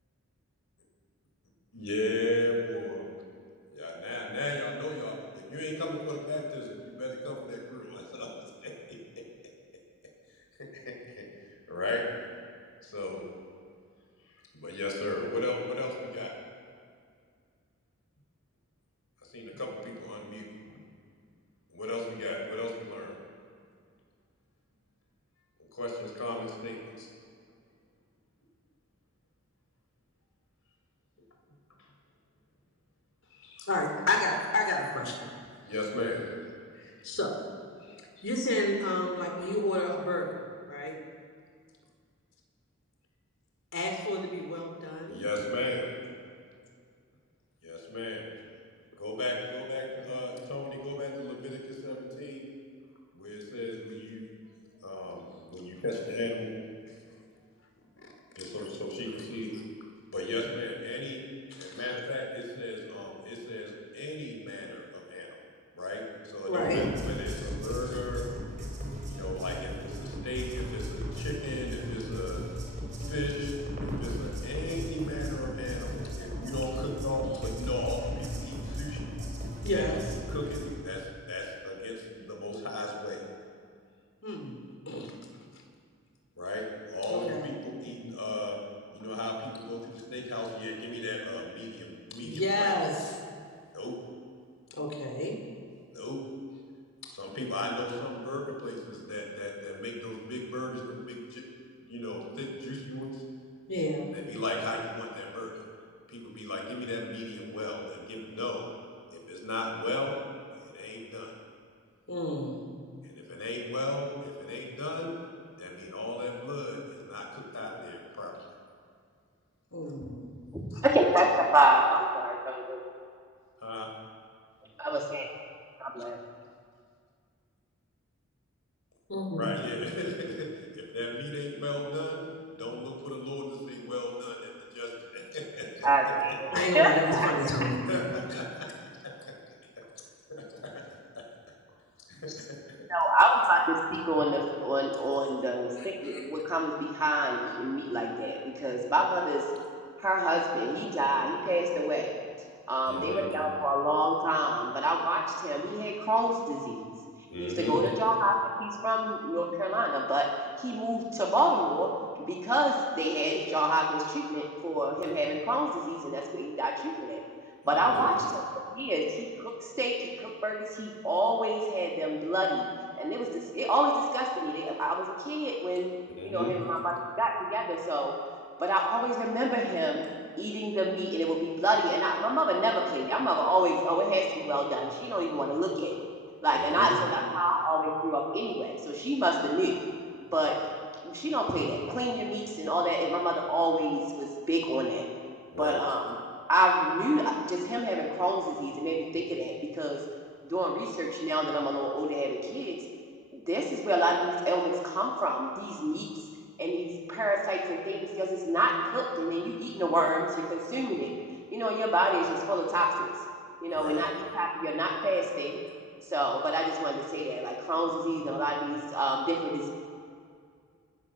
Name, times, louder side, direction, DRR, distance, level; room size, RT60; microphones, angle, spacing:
voice 1, 1.7-3.0 3.7-8.3 8.6-8.7 10.6-11.2 11.7-12.0 12.8-13.2 14.5-16.3 19.2-20.4 20.7-20.8 21.7-23.2 25.7-27.1 33.4-33.6 35.6-36.2 45.1-45.9 47.6-48.3 49.0-52.5 53.1-54.3 54.8-56.5 58.4-59.5 60.1-61.2 61.6-65.4 65.7-68.3 69.1-72.4 73.1-73.5 73.8-79.2 79.7-79.8 80.3-83.2 86.3-86.6 86.9-88.6 88.9-92.7 93.7-93.9 95.9-96.2 97.1-101.4 101.9-103.2 104.1-105.5 106.1-108.7 109.1-110.2 110.6-111.3 113.0-115.1 115.6-118.3 123.6-123.9 129.4-130.3 130.7-135.7 137.9-138.7 140.3-140.7 141.1-141.2 142.1-142.6 152.9-153.3 157.3-157.8 167.6-168.0 176.1-176.5 186.5-186.9 195.5-195.8 213.7-214.0, left 2 dB, 90° left, 1 dB, 6.4 m, -36 dB
voice 2, 33.7-35.3 36.7-37.3 38.2-40.3 40.7-41.0 43.7-45.3 50.1-50.2 61.6-61.9 66.5-66.8 79.6-80.0 84.2-84.6 84.9-85.1 87.1-87.5 92.2-93.1 94.8-95.3 103.7-104.1 112.1-112.6 119.7-120.3 129.1-129.5 136.5-137.8 142.3-142.4 146.0-146.2, left 1 dB, 65° left, 2 dB, 4.8 m, -30 dB
sound 1, 66.6-80.7, equal, 35° right, 5.7 m, -37 dB
voice 3, 120.8-121.3 121.5-122.8 124.8-125.2 125.8-126.2 135.8-136.5 136.7-137.3 142.9-149.4 150.0-152.1 152.7-156.9 157.4-160.3 160.6-161.9 162.3-167.2 167.7-168.4 168.7-172.6 173.0-175.9 176.2-178.1 178.6-180.0 180.4-186.0 186.4-189.8 190.3-190.6 191.0-195.0 195.6-196.0 196.5-200.0 200.4-202.7 203.3-206.1 206.6-211.1 211.5-213.1 213.6-215.6 216.1-219.7, right 1 dB, 15° right, -1 dB, 3.1 m, -28 dB
28.5 x 20.0 x 7.4 m, 2.1 s
head